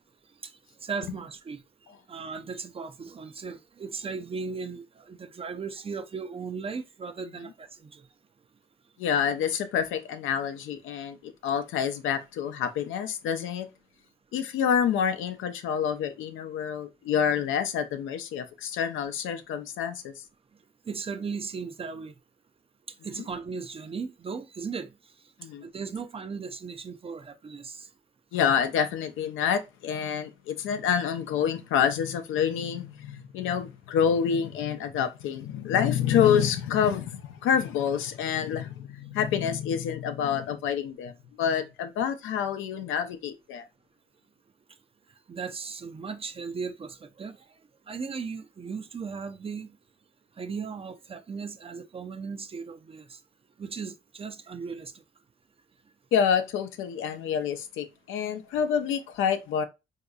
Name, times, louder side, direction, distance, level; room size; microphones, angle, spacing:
voice 1, 0.8-1.6 2.1-8.0 20.9-22.1 23.0-25.0 25.6-27.9 45.3-47.4 47.9-49.8 50.4-53.2 53.6-54.9, right 5 dB, 30° right, 0.5 m, -37 dB
voice 2, 9.0-13.7 14.3-20.2 23.2-23.3 25.4-25.7 28.3-41.1 41.4-43.6 56.1-59.6, left 8 dB, 85° left, 0.6 m, -27 dB
3.8 x 2.8 x 2.3 m
cardioid pair, 90°, 20 cm